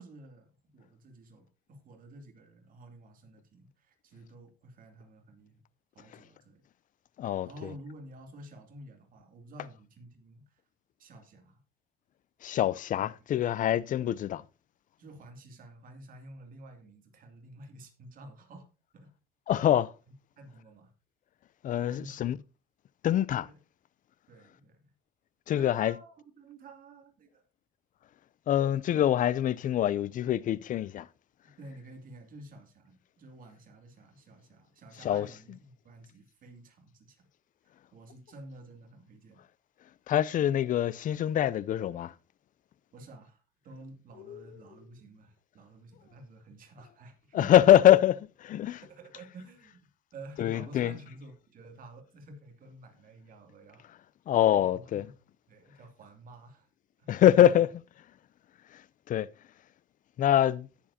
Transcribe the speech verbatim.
是我们这几首火的这几个人，然后你往深的听，其实都会发现他们很厉害，包走了这里。哦，对。然后如果你要说小众一点的话，我不知道你们听不听小霞。小霞这个还真不知道。就是黄绮珊，黄绮珊用了另外一个名字开了另外一个新账号。哦。看听过吗？呃，什么灯塔？对对。这个还。灯塔那个。嗯，这个我还真没听过，有机会可以听一下。对，你可以听一下，就是小霞，就是晚霞的霞，小霞，小霞。小。专辑非常之强，我是真的真的很推荐。他是那个新生代的歌手吗？不是啊，都老的老的不行了，老的不行了，但是很强悍。呃，对对。觉得他跟奶奶一样的呀。哦，对。对，叫环妈。对，那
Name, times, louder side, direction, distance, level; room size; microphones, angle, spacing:
voice 1, 0.0-5.6 5.9-6.6 7.4-10.6 11.0-11.6 13.0-13.1 13.4-13.5 15.0-18.7 18.9-19.1 20.4-20.9 21.9-22.3 23.4-23.6 24.3-24.8 25.5-27.4 31.6-37.3 37.9-39.4 42.9-47.5 48.6-49.8 50.1-53.9 54.6-55.1 55.5-56.7 57.0-57.6, right 2 dB, 55° right, 2.8 m, -51 dB
voice 2, 7.2-7.7 12.4-14.4 19.5-19.9 21.6-22.4 23.0-23.5 25.5-26.0 28.5-31.1 35.0-35.6 40.1-42.1 44.1-44.4 47.3-48.9 50.4-51.0 54.3-55.1 57.1-57.7 59.1-59.3 60.2-60.7, left 11 dB, 50° left, 0.5 m, -24 dB
17.5 x 7.3 x 2.8 m
cardioid pair, 110°, 17 cm